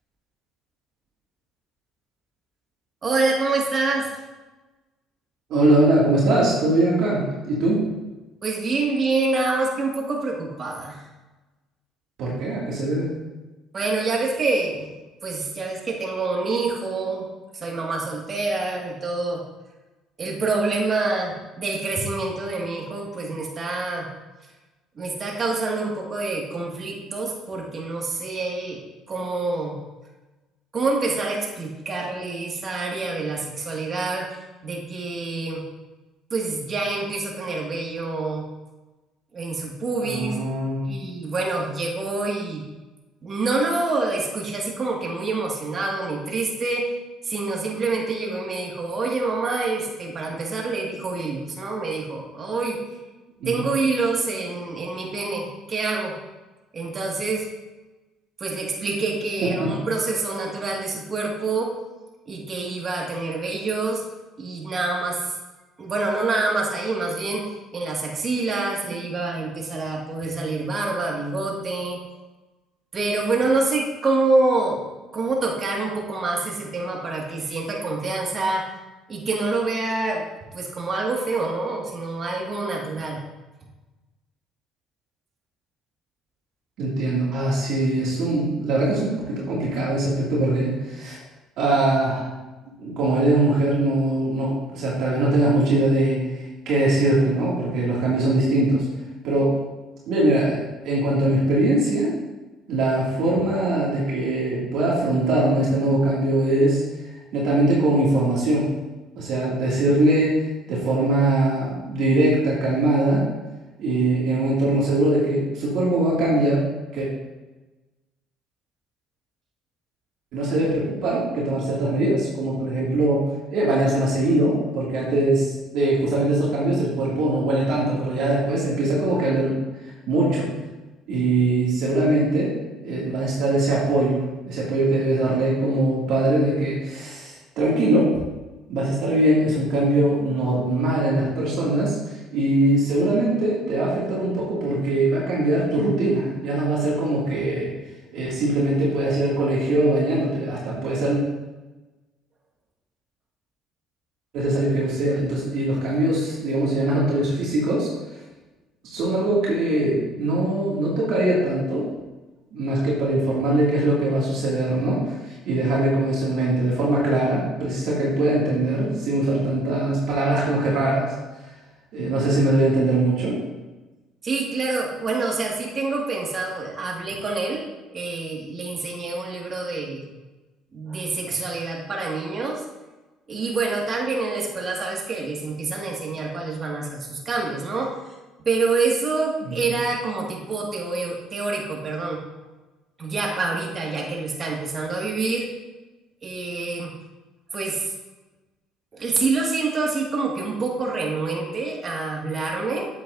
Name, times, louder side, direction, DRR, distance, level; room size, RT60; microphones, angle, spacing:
voice 1, 3.0-4.1 8.4-11.0 13.7-14.9 15.2-17.3 17.5-19.4 20.2-24.1 25.0-28.8 29.1-29.8 30.7-35.6 36.3-38.4 39.3-40.4 40.8-42.6 43.2-46.9 47.2-52.8 53.5-56.2 56.7-57.5 58.4-61.7 62.3-64.0 64.4-65.3 65.8-67.4 67.7-72.0 72.9-74.8 75.1-78.6 79.1-80.2 80.5-83.2 174.2-177.6 177.9-180.0 180.7-182.6 183.3-187.9 188.5-192.2 193.0-195.5 196.2-196.9 197.5-197.9 198.9-202.9, right 3 dB, 40° right, -1 dB, 2.0 m, -26 dB
voice 2, 5.5-7.8 12.2-13.1 40.0-41.0 53.4-53.6 59.6-59.7 86.8-91.2 91.6-92.3 92.6-98.9 99.2-99.6 100.1-102.1 102.7-106.8 107.3-108.7 109.2-113.2 113.8-116.7 116.9-117.1 120.3-123.2 123.5-129.6 129.8-130.5 131.1-132.5 132.8-138.1 138.7-147.7 148.1-151.2 154.3-157.9 158.8-161.9 162.5-171.1 171.9-173.4 189.4-189.7, right 1 dB, 70° right, -5 dB, 2.4 m, -22 dB
8.6 x 7.9 x 2.7 m, 1.1 s
supercardioid pair, 80°, 0 cm